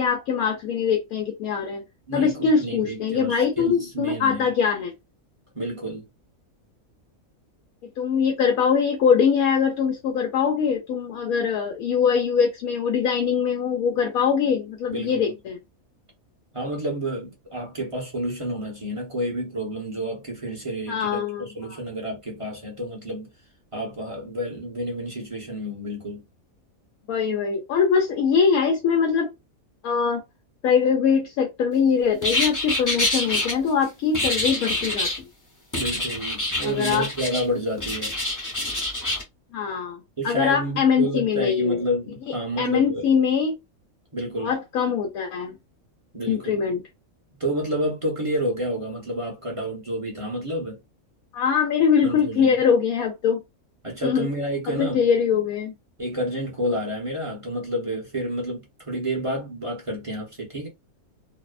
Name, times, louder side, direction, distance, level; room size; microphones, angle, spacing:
voice 1, 0.0-1.8 2.1-4.9 8.0-15.6 20.9-21.7 27.1-29.3 29.8-30.2 30.6-35.3 36.6-37.1 39.5-41.8 42.3-43.5 44.4-45.6 46.3-46.8 51.3-53.4 54.0-54.3 54.7-55.7, left 6 dB, 90° left, 1.1 m, -22 dB
voice 2, 2.1-4.5 5.5-6.1 14.9-15.3 16.5-23.3 23.7-26.3 35.7-38.1 40.2-43.1 44.1-44.5 46.1-46.6 47.4-50.8 52.0-52.5 53.8-55.0 55.3-55.4 56.0-60.7, equal, 30° right, 0.7 m, -29 dB
sound 1, 32.2-33.5 34.1-35.2 35.7-37.5 37.8-39.2, left 1 dB, 20° left, 0.5 m, -26 dB
2.7 x 2.1 x 2.3 m
omnidirectional pair, 1.5 m